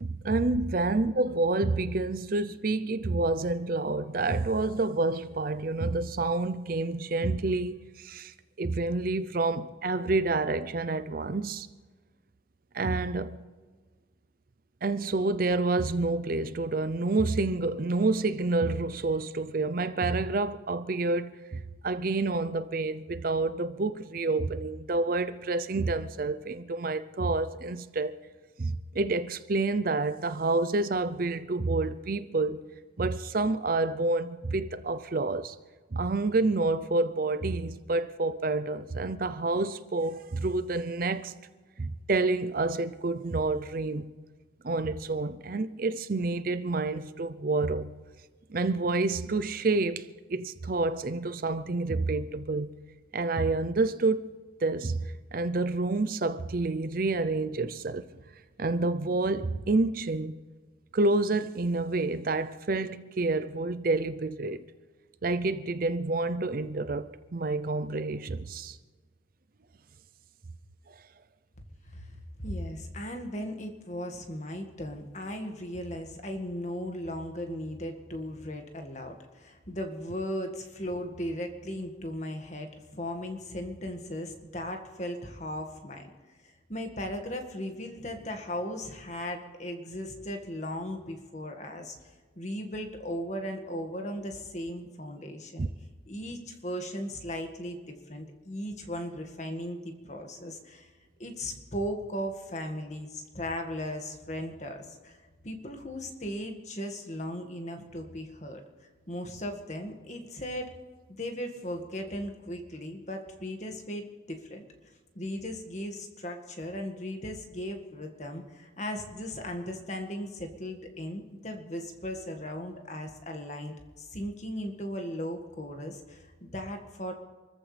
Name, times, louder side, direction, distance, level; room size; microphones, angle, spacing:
voice 1, 0.0-11.7 12.7-13.4 14.8-28.2 28.6-32.6 33.0-35.5 35.9-41.3 41.8-44.1 44.6-47.9 48.5-52.7 53.1-58.0 58.6-60.4 60.9-64.6 65.2-68.8 95.6-95.7, right 3 dB, 45° right, 0.5 m, -28 dB
voice 2, 71.9-86.1 86.4-92.0 92.4-95.6 96.1-100.9 101.2-105.2 105.4-108.6 109.1-110.7 111.1-114.6 115.2-127.1, equal, 35° left, 1.8 m, -37 dB
28.0 x 14.0 x 3.4 m
head